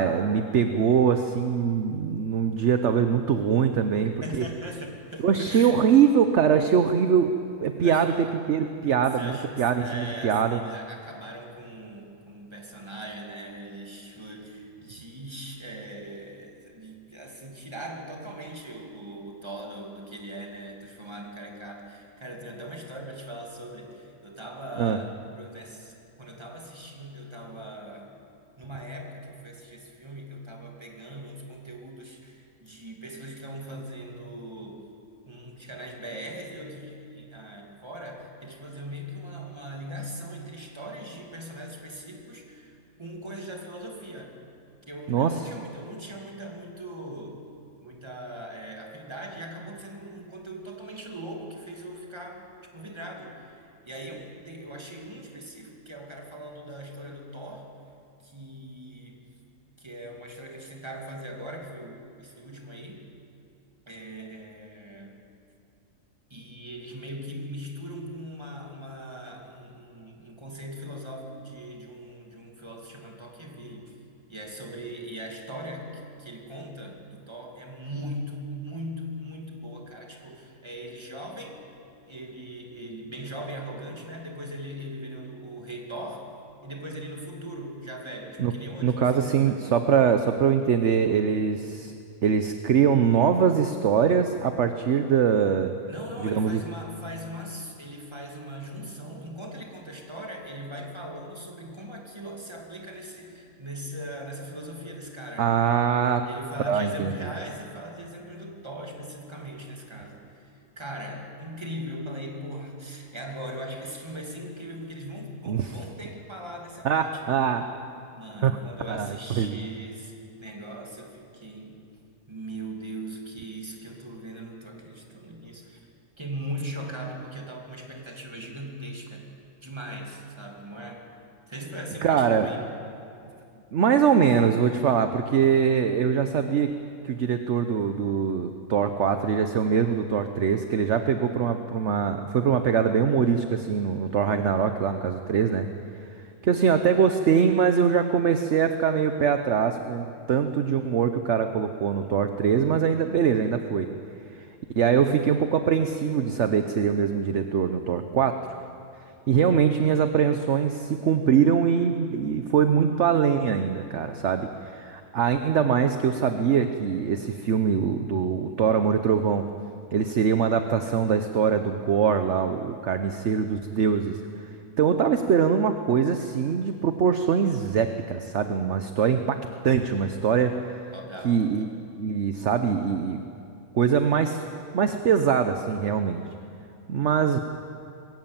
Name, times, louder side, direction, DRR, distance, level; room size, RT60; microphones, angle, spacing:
voice 1, 0.0-4.4 5.2-8.1 8.5-10.6 24.8-25.0 45.1-45.4 88.4-88.5 88.8-91.9 92.2-95.7 96.2-96.6 105.4-106.2 106.7-107.1 115.5-115.8 116.8-117.6 118.4-118.6 118.9-119.6 132.0-132.5 133.7-136.7 137.0-145.7 146.4-153.9 154.8-158.4 159.3-169.5 169.9-174.2 174.8-180.9 181.2-183.2 183.7-184.4 184.7-186.2 186.9-187.4, right 7 dB, 60° right, 8 dB, 1.0 m, -23 dB
voice 2, 4.0-5.8 7.8-8.4 9.1-28.1 28.6-34.9 35.3-44.4 44.9-47.4 47.8-52.5 52.7-57.7 58.2-59.3 59.8-63.0 63.9-65.2 66.3-73.9 74.3-81.7 82.1-86.3 86.6-89.7 95.9-105.5 106.2-117.3 118.1-120.1 120.4-121.9 122.3-125.8 126.2-129.2 129.6-131.0 131.5-132.7 180.9-181.7, right 1 dB, 20° right, 1 dB, 2.6 m, -39 dB
21.0 x 17.0 x 8.8 m, 2.5 s
omnidirectional pair, 1.5 m